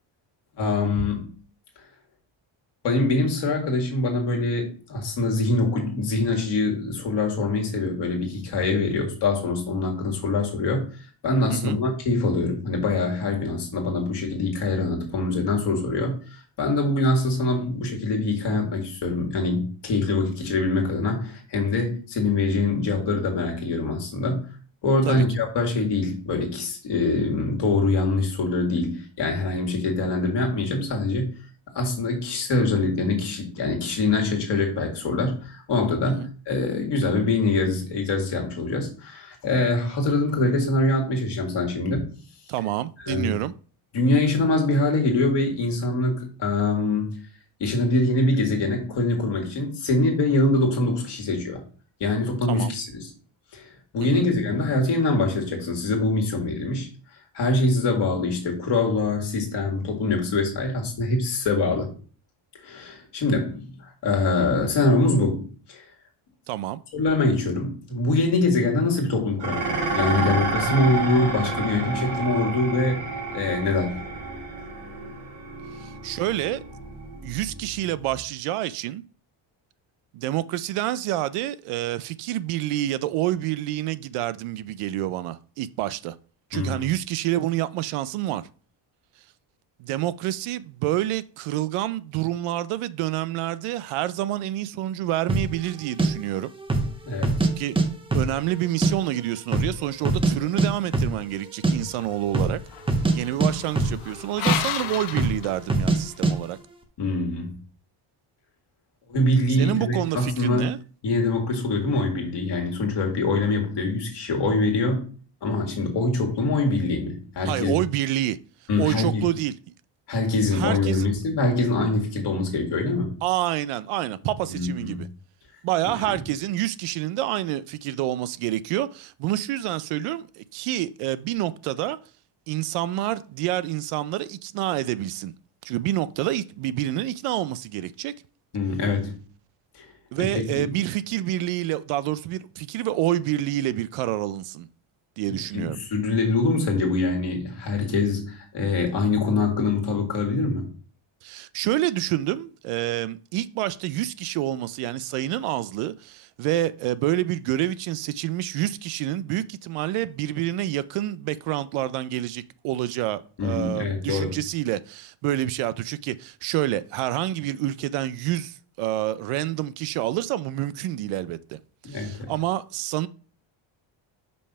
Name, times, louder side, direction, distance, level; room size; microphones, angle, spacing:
voice 1, 0.6-1.3 2.8-10.8 11.2-24.5 24.8-31.4 31.7-42.1 43.0-43.3 43.9-47.2 47.6-51.6 52.0-53.1 53.5-56.9 57.3-61.9 62.6-63.7 64.0-65.8 66.9-74.0 86.5-86.9 97.1-97.5 107.0-107.5 109.1-110.7 111.0-115.1 115.4-117.7 118.7-119.3 120.1-123.2 124.4-125.0 138.5-139.2 139.8-139.9 140.6-140.7 145.5-150.7 163.4-164.3 171.8-172.3, left 2 dB, 55° left, 1.9 m, -24 dB
voice 2, 42.5-43.5 52.5-52.7 54.0-54.3 66.5-66.8 75.8-76.6 77.2-79.0 80.1-86.2 86.5-88.4 89.8-96.5 97.6-97.8 98.1-102.6 103.1-106.6 109.6-110.8 117.4-118.4 118.8-119.5 120.5-121.1 123.2-125.1 125.6-132.0 132.5-135.3 135.6-138.1 140.1-144.7 145.2-145.8 151.2-171.6 171.8-173.1, right 14 dB, 90° right, 0.6 m, -28 dB
Dishes pots and pans, 69.4-78.2, right 3 dB, 65° right, 2.1 m, -30 dB
sound 1, 95.3-95.5 96.0-96.1 96.6-96.9 97.2-97.9 98.1-98.9 99.2-99.3 99.5-100.3 100.6-100.7 100.9-101.2 101.4-101.7 102.3-102.6 102.8-103.1 103.4-104.2 104.5-104.6 105.1-105.4 105.7-106.0 106.2-106.3, right 2 dB, 10° right, 0.5 m, -22 dB
sound 2, 101.8-106.2, left 12 dB, 75° left, 0.6 m, -34 dB
5.4 x 3.3 x 5.4 m
cardioid pair, 165°, 50 cm